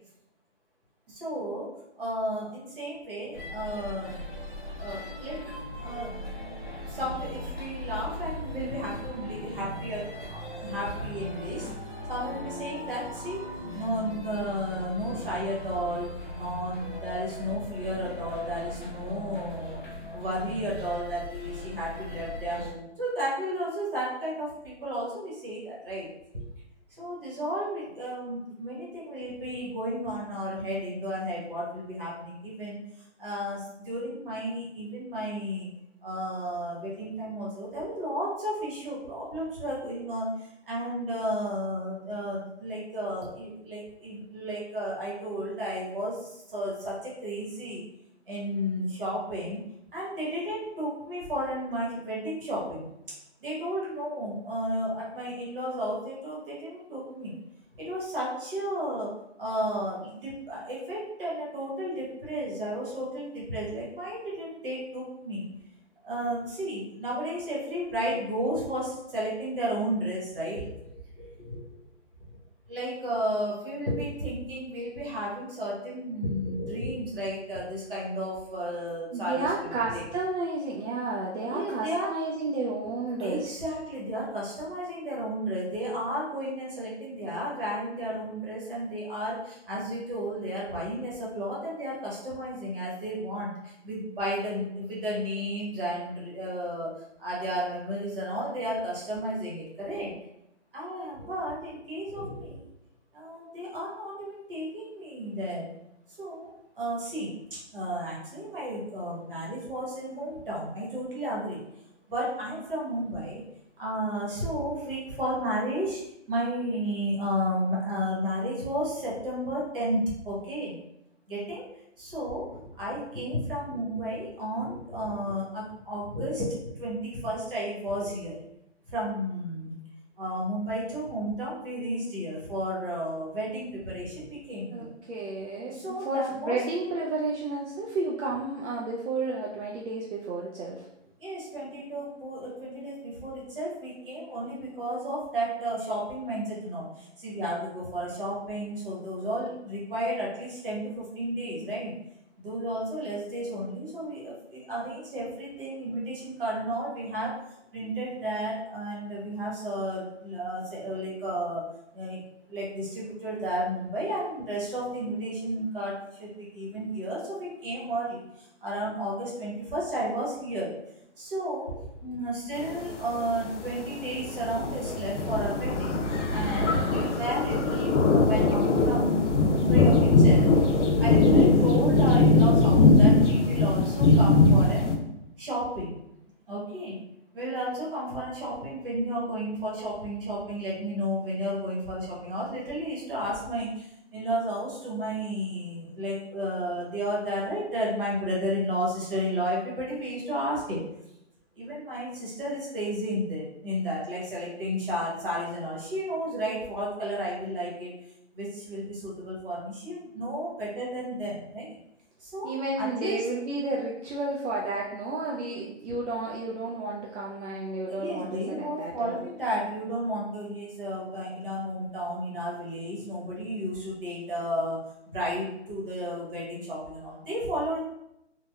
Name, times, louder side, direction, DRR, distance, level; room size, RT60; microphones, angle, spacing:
voice 1, 1.1-1.7 2.0-4.3 4.8-5.4 5.8-6.1 6.9-10.0 10.3-11.7 12.1-13.4 13.7-16.1 16.3-19.8 20.1-26.1 26.3-26.5 27.0-32.8 33.2-35.7 36.0-47.8 48.3-49.6 49.9-52.9 53.4-57.4 57.8-59.1 59.4-65.5 66.0-71.6 72.7-80.1 81.4-82.1 83.2-96.9 97.2-100.1 100.7-102.6 103.1-105.7 106.2-106.5 106.7-111.6 112.1-113.4 113.8-116.0 116.3-120.8 121.3-121.6 122.0-128.4 128.9-129.8 130.2-134.9 135.7-136.6 141.2-151.9 152.4-157.3 157.7-161.6 161.9-162.2 162.5-170.7 171.2-180.5 181.0-184.9 185.4-185.9 186.5-187.0 187.3-200.8 201.6-207.9 208.3-211.8 212.2-213.2 215.9-216.0 217.9-224.8 225.1-227.8, equal, 50° right, -5 dB, 1.1 m, -33 dB
sound 1, 3.3-22.7, left 1 dB, 45° left, 0.6 m, -39 dB
voice 2, 79.1-83.6 134.7-140.9 212.4-219.2, right 2 dB, 75° right, -4 dB, 0.6 m, -32 dB
sound 2, 172.6-185.0, left 3 dB, 85° left, 0.5 m, -21 dB
3.2 x 2.2 x 2.3 m, 0.83 s
hypercardioid pair, 175°, 35 cm